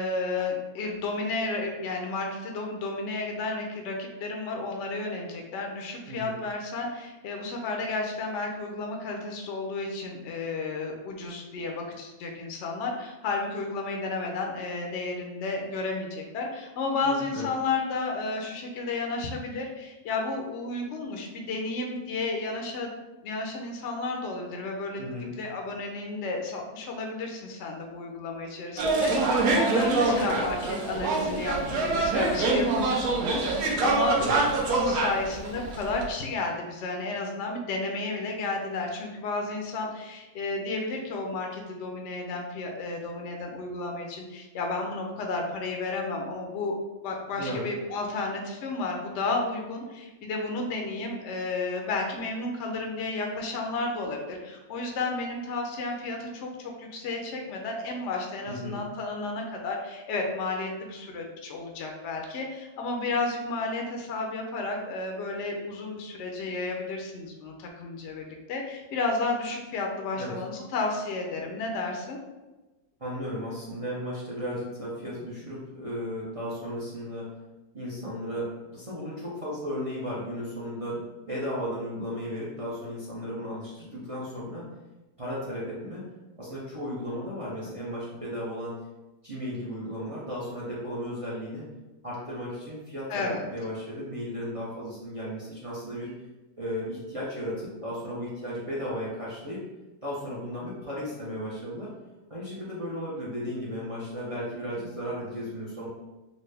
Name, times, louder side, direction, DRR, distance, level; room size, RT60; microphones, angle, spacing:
voice 1, 0.0-22.9 23.2-25.0 25.4-33.1 33.3-46.8 47.0-72.2 93.1-93.4, left 3 dB, 65° left, 1 dB, 0.7 m, -32 dB
voice 2, 6.1-6.4 17.0-17.5 25.0-25.3 34.2-34.4 47.4-47.6 58.5-58.8 70.2-70.3 73.0-77.3 77.7-84.6 85.2-86.1 86.4-88.7 89.2-91.7 92.0-96.1 96.6-99.6 100.0-101.9 102.3-105.9, equal, 50° right, -7 dB, 0.4 m, -35 dB
sound 1, 28.8-36.0, right 3 dB, 85° right, 1.2 m, -25 dB
3.9 x 2.1 x 3.3 m, 1.1 s
omnidirectional pair, 1.7 m